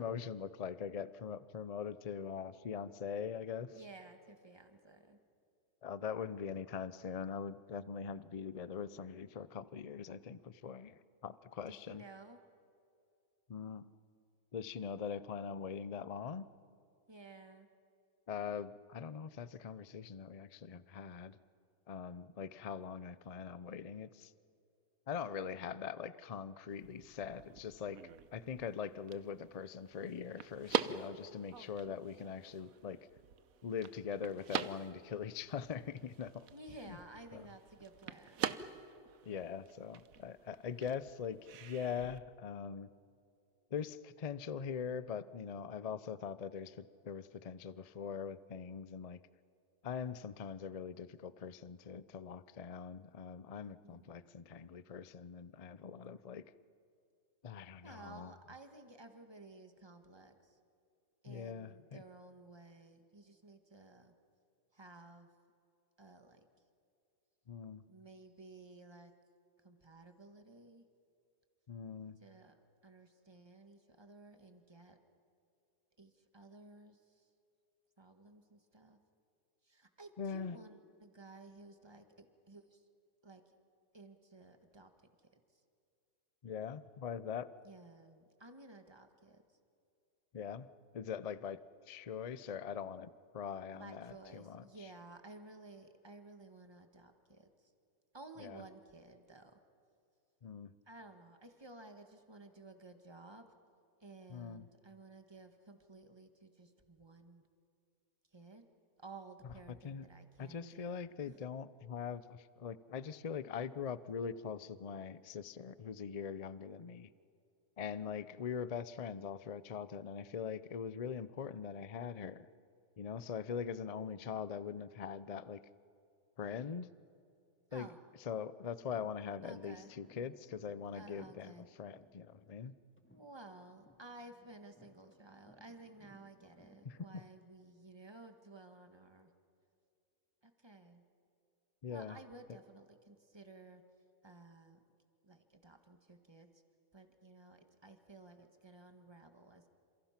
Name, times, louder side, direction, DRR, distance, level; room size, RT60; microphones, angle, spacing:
voice 1, 0.0-3.7 5.8-12.0 13.5-13.8 14.5-16.4 18.3-21.4 21.9-24.3 25.1-28.0 28.3-33.0 33.6-36.5 36.9-37.0 37.3-37.5 39.2-42.9 43.7-49.2 49.8-56.4 57.4-58.3 61.3-62.0 67.5-67.8 71.7-72.2 80.2-80.6 86.4-87.5 90.3-90.7 90.9-91.6 91.9-94.6 98.4-98.6 100.4-100.7 104.3-104.7 109.8-110.1 110.4-117.1 117.8-122.5 123.0-125.6 126.4-126.9 127.7-127.9 128.3-132.7 136.8-137.0 141.8-142.2, left 7 dB, 90° left, 15 dB, 0.3 m, -42 dB
voice 2, 3.7-5.2 11.7-12.4 17.1-17.7 36.5-38.5 53.6-54.1 57.8-60.6 61.2-64.1 64.7-65.3 66.0-66.5 67.9-69.1 69.6-70.8 72.2-75.0 76.0-77.3 78.0-79.0 79.6-82.8 83.2-83.4 83.9-84.9 85.3-85.4 87.6-89.4 93.7-97.7 98.1-99.6 100.9-103.5 104.0-107.4 108.3-108.7 109.0-111.5 127.7-128.0 129.4-129.9 130.9-131.7 133.1-139.3 140.4-141.0 141.9-143.8 144.2-144.8 145.2-146.5 146.9-149.7, right 2 dB, 15° right, 7 dB, 1.6 m, -55 dB
sound 1, 26.7-42.2, right 9 dB, 65° right, 1.2 m, -44 dB
sound 2, 128.8-132.7 133.0-136.9, left 1 dB, 10° left, 1.0 m, -66 dB
28.0 x 27.5 x 6.0 m, 2.4 s
omnidirectional pair, 1.7 m